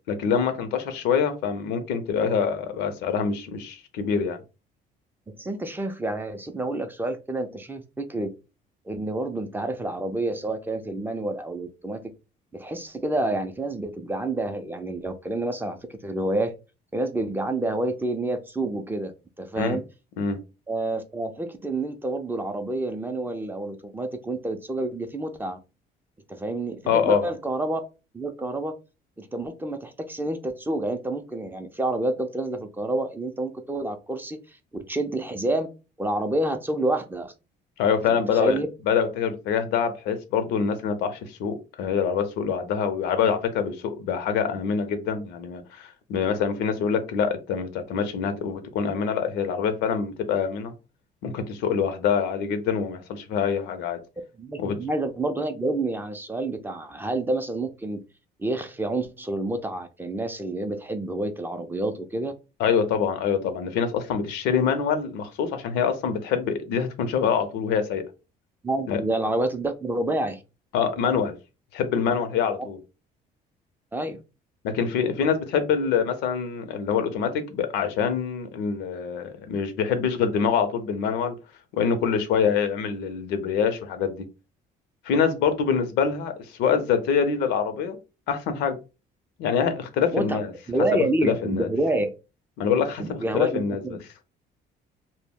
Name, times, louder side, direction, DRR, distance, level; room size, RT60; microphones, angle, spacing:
voice 1, 0.1-4.4 19.6-19.8 20.2-20.4 26.9-27.3 37.8-38.6 38.9-50.7 51.2-54.0 54.6-54.8 62.6-68.0 68.9-69.0 70.7-71.3 71.7-72.8 74.6-81.4 81.7-84.2 85.0-88.0 88.3-88.8 89.4-90.5 90.9-91.7 92.6-94.0, left 6 dB, 85° left, 9 dB, 0.5 m, -25 dB
voice 2, 5.3-8.3 8.9-12.1 12.5-15.8 16.0-16.5 16.9-19.1 19.4-19.8 20.7-25.6 26.3-27.8 28.1-28.8 29.2-35.7 36.0-37.3 38.1-38.7 54.4-58.0 58.4-62.3 68.6-70.4 73.9-74.2 90.1-90.4 90.7-92.1 93.0-94.0, right 2 dB, 10° right, 7 dB, 0.3 m, -28 dB
2.1 x 2.0 x 3.5 m, 0.30 s
cardioid pair, 110°, 17 cm